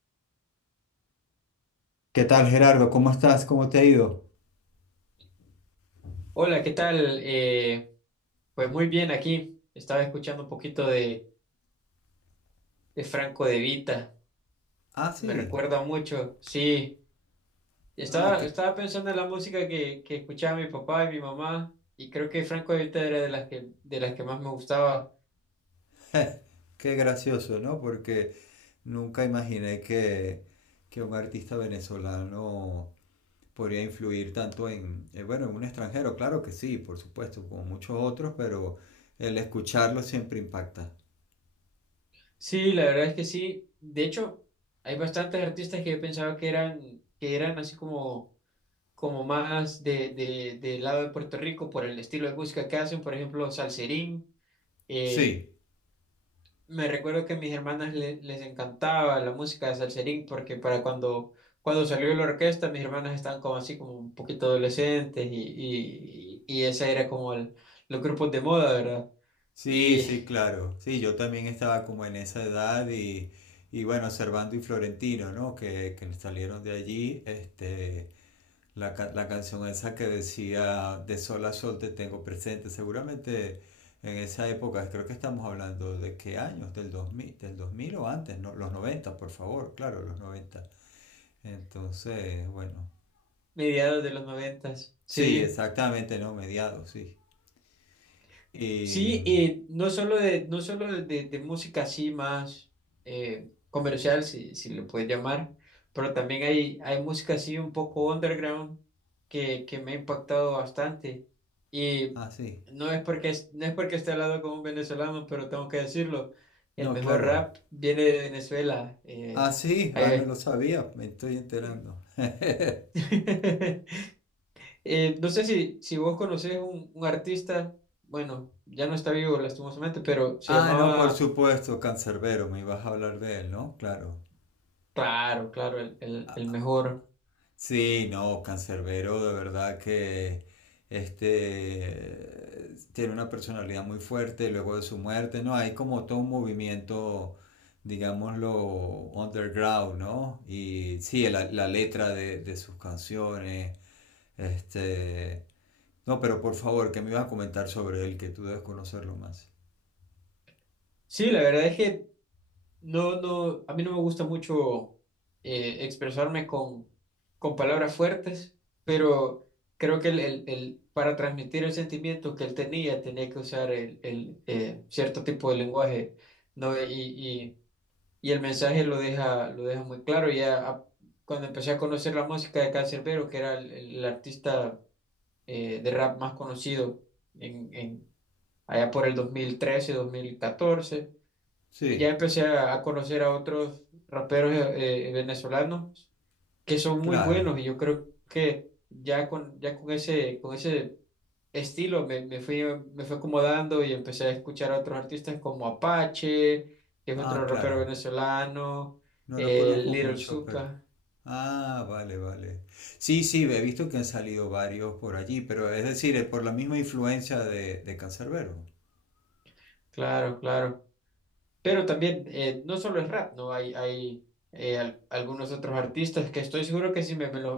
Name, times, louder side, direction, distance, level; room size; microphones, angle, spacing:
voice 1, 2.1-4.2 6.0-6.2 15.0-15.5 18.1-18.5 26.1-26.4 26.8-28.5 28.9-30.4 30.9-32.9 33.6-38.8 39.2-40.9 55.1-55.4 69.6-73.3 73.7-78.0 78.8-83.6 84.0-90.6 91.4-92.8 95.1-97.1 98.5-99.3 112.2-112.6 116.8-117.4 119.3-122.8 130.5-134.1 136.3-136.4 137.6-140.4 140.9-147.3 147.8-153.7 154.4-155.4 156.1-159.4 191.7-192.0 197.1-197.4 207.2-207.8 209.3-210.6 211.3-218.6, left 5 dB, 75° left, 0.4 m, -29 dB
voice 2, 6.4-7.8 8.6-9.4 9.8-11.2 13.0-14.0 15.2-16.9 18.0-21.7 22.0-25.0 42.4-43.5 43.8-44.3 44.8-47.0 47.2-48.2 49.0-54.2 54.9-55.3 56.7-61.2 61.6-64.1 64.4-67.5 67.9-69.0 69.7-70.1 93.6-95.4 98.3-98.4 98.9-102.6 103.1-103.4 103.7-105.4 105.9-108.7 109.3-111.2 111.7-112.2 112.7-116.2 116.8-117.4 117.7-119.4 120.0-120.2 121.6-121.8 122.9-124.1 124.6-127.7 128.1-131.1 135.0-136.9 161.1-162.0 162.8-164.8 165.4-166.8 167.4-168.5 168.9-169.3 169.8-170.7 171.0-176.0 176.6-177.5 178.2-180.7 181.3-184.7 185.5-186.9 187.4-188.0 188.7-191.0 191.9-193.7 194.1-195.8 196.7-198.0 198.3-198.5 198.9-200.9 201.5-206.6 207.1-208.9 209.4-210.7 220.0-220.7 221.6-224.1 224.5-227.5, right 1 dB, ahead, 0.5 m, -29 dB
3.2 x 2.0 x 2.7 m
head